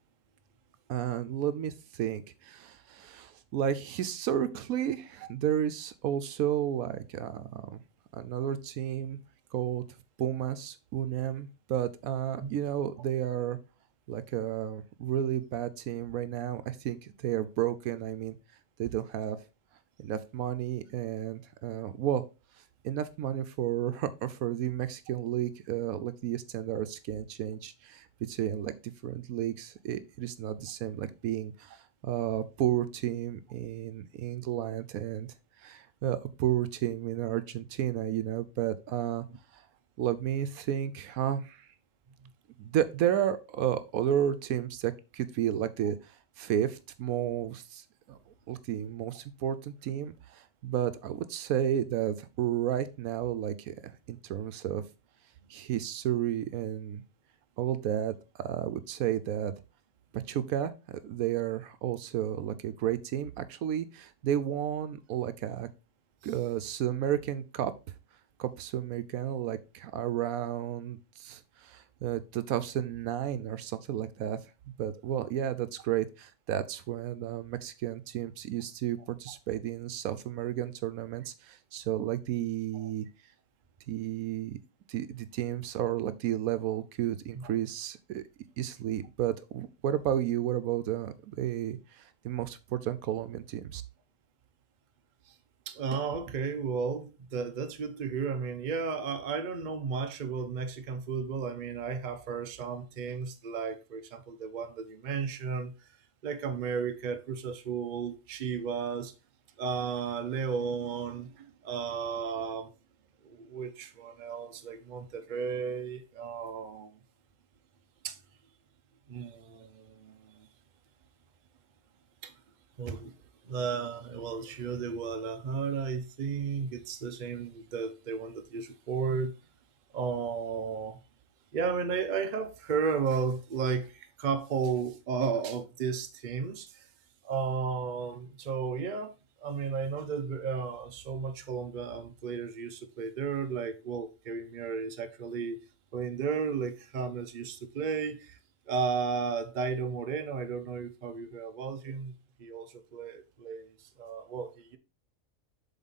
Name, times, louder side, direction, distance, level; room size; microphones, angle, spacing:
voice 1, 0.9-7.8 8.1-9.2 9.5-9.8 10.2-13.6 14.1-18.4 18.8-19.4 20.0-22.2 22.8-35.3 35.6-39.3 39.5-39.6 40.0-41.7 42.6-48.2 48.5-54.8 55.5-57.0 57.6-58.1 58.4-59.5 60.1-65.7 66.2-67.7 68.4-74.4 74.8-83.1 83.9-84.6 84.9-88.3 88.6-93.8, right 11 dB, 80° right, 1.1 m, -32 dB
voice 2, 95.7-105.9 106.2-109.1 109.6-112.7 113.2-117.0 118.0-118.2 119.1-120.5 122.2-122.4 122.8-123.2 123.4-129.4 129.9-131.0 131.5-136.9 137.2-139.1 139.4-145.6 145.9-148.4 148.7-152.1 152.4-154.8, right 6 dB, 45° right, 0.6 m, -34 dB
7.3 x 3.9 x 4.1 m
omnidirectional pair, 1.5 m